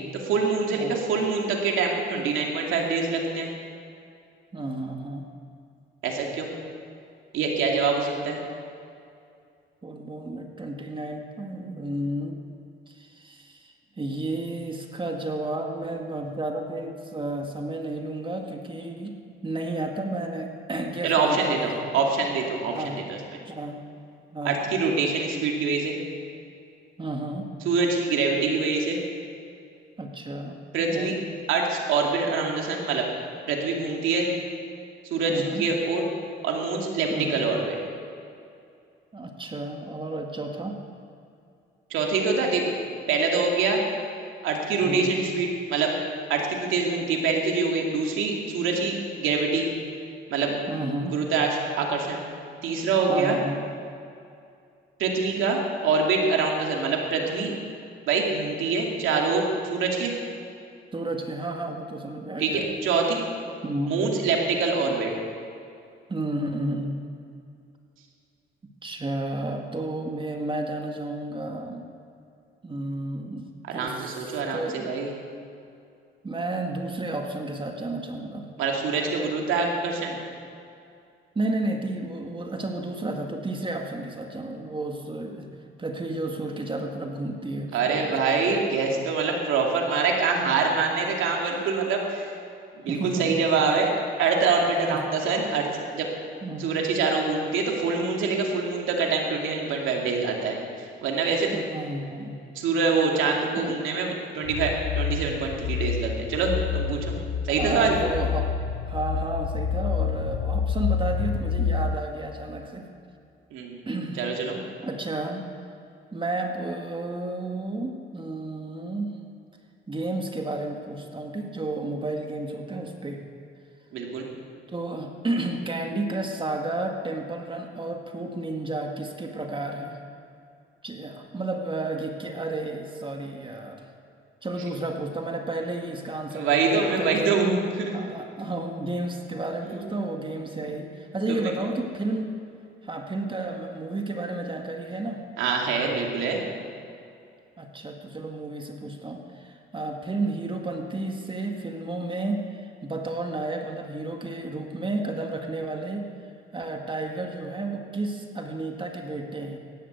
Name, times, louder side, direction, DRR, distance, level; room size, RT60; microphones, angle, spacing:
voice 1, 0.2-3.5 6.0-6.5 7.3-8.4 21.0-23.2 24.4-25.9 27.7-29.0 30.7-31.1 31.5-33.0 33.5-34.3 35.1-36.1 36.4-37.8 41.9-42.7 43.1-43.8 44.4-45.9 46.3-49.7 50.3-50.6 51.1-52.2 52.6-53.4 55.0-57.5 58.1-60.1 62.4-63.2 63.9-65.1 73.7-75.1 78.6-80.2 87.7-92.3 92.8-93.9 94.2-95.7 95.9-96.1 96.6-100.6 101.0-101.5 102.6-104.1 104.3-107.2 107.4-107.9 113.5-113.8 114.2-114.6 123.9-124.3 136.3-138.0 139.7-139.8 141.3-141.4 145.4-146.4, right 4 dB, 90° right, 0 dB, 2.5 m, -25 dB
voice 2, 4.5-5.3 9.8-12.4 12.9-19.1 19.4-22.1 22.7-23.1 23.5-24.0 24.3-24.8 27.0-27.5 30.0-30.6 30.9-31.1 35.3-35.7 37.1-37.4 39.1-40.9 44.8-45.1 48.8-48.9 50.7-51.2 53.1-53.6 60.9-62.6 63.6-64.1 66.1-67.0 68.8-71.8 72.6-75.0 76.2-78.5 81.4-85.5 85.8-88.2 92.9-93.9 94.9-95.0 96.4-96.7 100.6-100.7 101.5-102.3 103.6-103.8 107.5-108.5 108.9-112.9 113.9-114.2 114.8-115.5 116.1-119.1 119.9-123.2 124.7-130.0 130.8-133.9 134.4-137.4 137.9-142.3 142.8-145.2 147.6-156.0 156.5-159.6, right 2 dB, 25° right, 3 dB, 1.9 m, -32 dB
sound 1, 104.4-112.0, left 6 dB, 85° left, 0.8 m, -28 dB
15.5 x 11.0 x 8.2 m, 2.4 s
cardioid pair, 90°, 20 cm